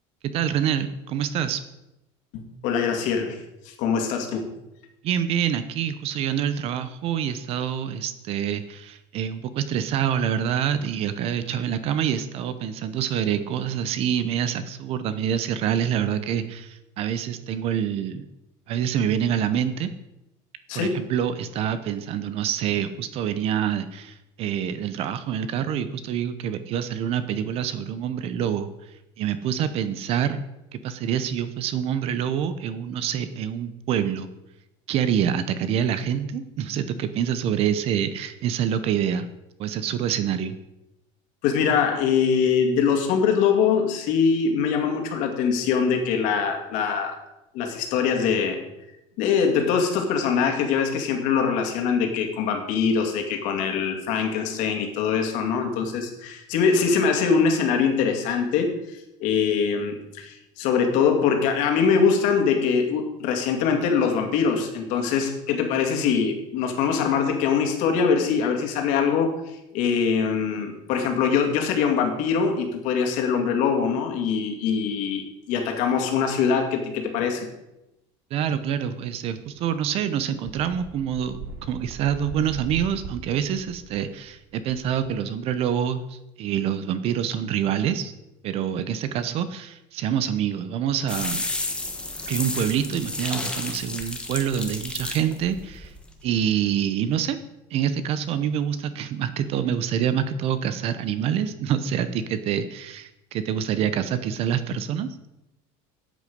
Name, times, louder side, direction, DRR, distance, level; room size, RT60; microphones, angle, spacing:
voice 1, 0.3-1.6 5.0-18.2 18.7-19.9 20.7-28.7 29.2-30.4 30.7-34.3 34.9-39.3 39.6-40.6 78.3-88.1 88.4-91.4 92.3-95.9 96.2-97.4 97.7-105.2, right 9 dB, 40° right, 12 dB, 0.8 m, -26 dB
voice 2, 2.3-4.5 20.7-21.0 41.4-47.2 47.5-48.6 49.2-77.5, left 6 dB, 60° left, 4 dB, 2.4 m, -23 dB
sound 1, 79.4-79.5 79.8-79.9 80.5-85.6, right 5 dB, 70° right, 2.2 m, -40 dB
sound 2, 91.1-96.2, left 2 dB, 5° left, 1.1 m, -32 dB
13.0 x 8.4 x 5.2 m, 0.91 s
cardioid pair, 170°, 15 cm